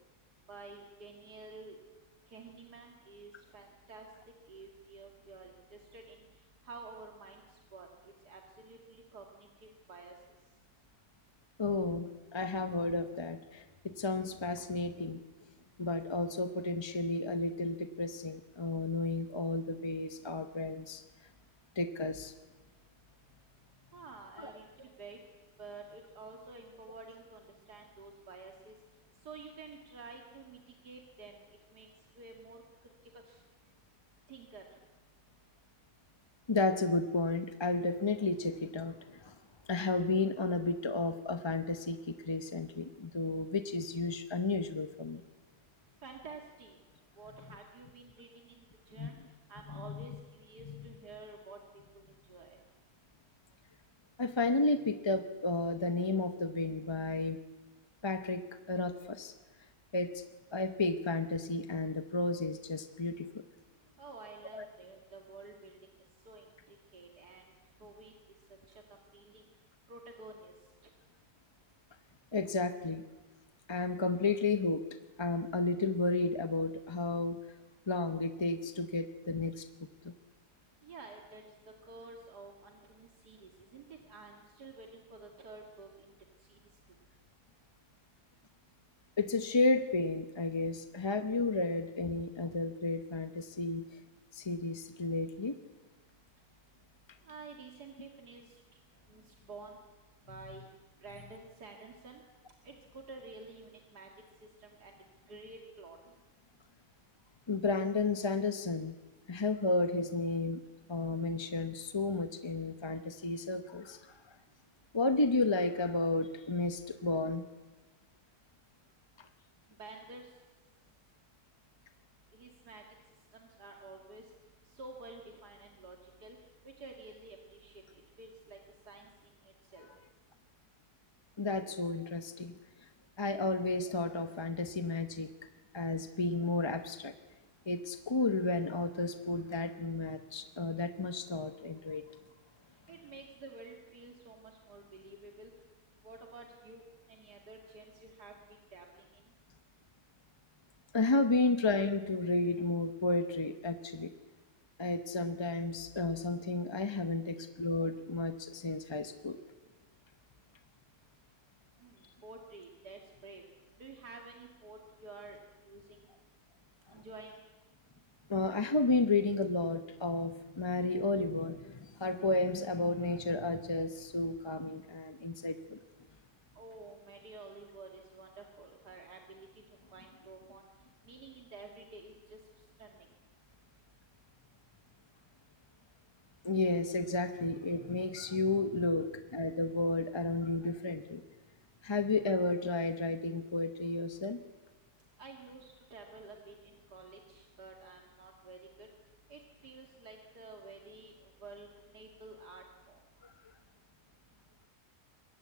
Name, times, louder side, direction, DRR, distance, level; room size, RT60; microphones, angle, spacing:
voice 1, 0.5-1.8 2.3-4.1 4.5-6.3 6.6-7.9 8.2-10.1 23.9-25.2 25.6-28.8 29.2-30.6 30.8-31.4 31.7-31.9 32.2-32.6 33.1-33.4 34.3-34.8 46.0-46.8 47.2-49.2 49.5-52.6 64.0-65.8 66.3-67.5 67.8-68.1 68.7-68.8 69.1-69.4 69.9-70.5 70.8-70.9 80.8-81.4 81.8-86.1 86.5-86.6 97.2-98.6 99.1-99.8 100.3-100.7 101.0-102.2 102.6-104.1 104.6-105.0 105.3-106.0 119.8-120.3 122.3-122.8 123.3-124.3 124.7-126.4 126.6-128.6 128.9-129.9 142.9-145.5 146.0-146.8 147.1-149.0 161.8-163.4 163.8-165.4 165.7-166.0 166.9-167.4 176.6-179.5 179.9-180.6 181.1-182.4 182.8-183.1 195.2-198.9 199.3-203.0, right 3 dB, 85° right, 2 dB, 2.8 m, -51 dB
voice 2, 11.6-15.2 15.8-21.0 21.8-22.3 24.4-24.5 36.5-39.3 39.7-45.2 49.0-49.1 49.9-50.0 50.6-50.9 54.2-57.4 58.0-59.3 59.9-60.2 60.5-63.3 64.5-64.7 72.3-73.0 73.7-74.8 75.2-77.4 77.9-79.7 80.0-80.1 89.2-93.8 94.3-95.6 107.5-109.0 109.3-110.6 110.9-114.4 114.9-117.4 119.2-119.3 131.4-132.5 133.2-135.3 135.7-137.1 137.7-142.0 150.9-154.1 154.8-159.4 166.9-167.0 168.3-175.8 186.4-191.2 191.8-194.4 203.2-203.3, left 3 dB, 25° left, 9 dB, 0.6 m, -32 dB
25.5 x 21.5 x 8.4 m, 1.2 s
omnidirectional pair, 1.7 m